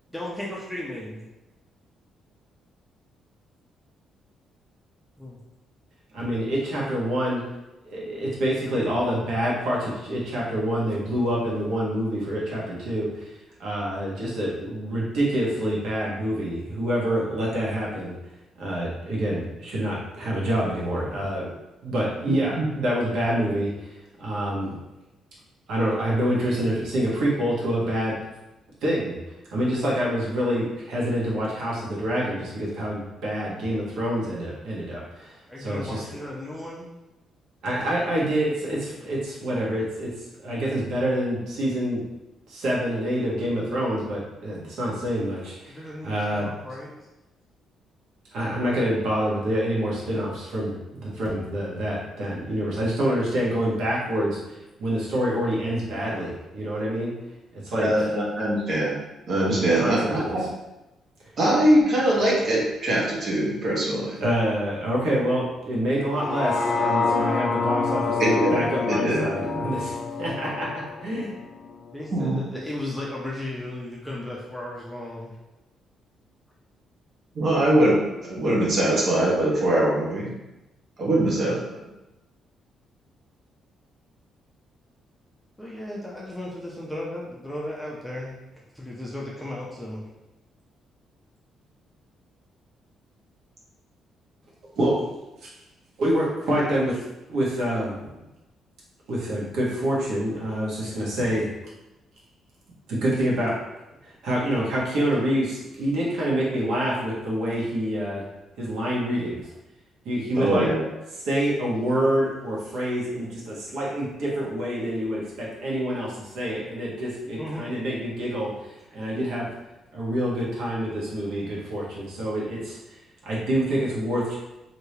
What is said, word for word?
Don't think of screaming. I mean, in chapter one, it's basically all the bad parts of It Chapter one. They blew up into one movie for It Chapter two. Uh, just a ridiculously bad movie. Whoever let that happen, uh, again, should not have a job anymore. Uh, but yeah, that was a bad movie. Um, I don't. I have no interest in seeing a prequel to a bad thing. I mean, just like I was really hesitant to watch House of the Dragon just because of how bad Game of Thrones ended, ended up. Are you so it's just a new one? I, I, I did. It's, it's it's whatever. It's it's. I guess it's better than season seven and eight of Game of Thrones, but it's not saying much. Uh, I, I'm not going to bother with any more spin-offs from the, from the, that that universe. I just don't understand going backwards when the story already ends badly. You know what I mean? It's like uh, I understand. I understand. I, I kind of like it, Chapter Two, personally. Uh, okay, well, it made a lot less, and so I have the box office to back up my side. They said that it was like originally going to be like four hours long. Well, I would would have been satisfied with a four-hour movie. I wouldn't have said. But yeah, I just wanted to put this and throw that, throw that out there because it's going to come out soon. Well, we weren't quite done with with um, with uh, Good Fortune. Uh, I was just going to say the good thing about how you know how Keanu Reeves, he did kind of make me laugh with the way he uh, his line readings. He, he would oh, like yeah. say a word or a phrase in just a slightly different way than you would expect anyone else to say it, and it just it mm-hmm. kind of made me giggle. And I did have a real good time with this movie, Good Fortune. So it, it's I do think it's worth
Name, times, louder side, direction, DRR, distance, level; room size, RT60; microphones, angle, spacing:
voice 1, 0.1-1.2 5.2-5.4 35.5-36.9 45.7-46.9 71.9-75.3 85.6-88.4 88.7-90.0 100.8-101.1 117.4-117.6, left 1 dB, 5° left, -5 dB, 0.7 m, -35 dB
voice 2, 6.1-7.4 7.8-13.3 13.6-18.1 18.6-21.5 21.8-23.9 24.2-24.8 25.7-28.2 28.8-29.2 29.5-36.0 37.6-42.0 42.5-46.5 48.3-57.1 57.5-57.9 59.5-60.4 64.2-71.3 94.7-95.0 95.4-95.5 96.0-98.1 99.1-101.5 102.9-103.6 104.0-108.3 108.6-109.5 110.0-110.7 111.2-119.5 119.9-123.0 123.2-124.4, equal, 75° right, -5 dB, 1.2 m, -27 dB
voice 3, 57.7-59.0 59.3-60.4 61.4-64.2 68.2-69.7 72.1-72.4 77.3-80.3 81.0-81.6 110.4-110.8, right 1 dB, 50° right, -5 dB, 1.0 m, -22 dB
sound 1, 66.1-72.2 72.7-72.8, left 4 dB, 50° left, 0.3 m, -27 dB
3.2 x 2.8 x 2.8 m, 0.98 s
cardioid pair, 90°, 0 cm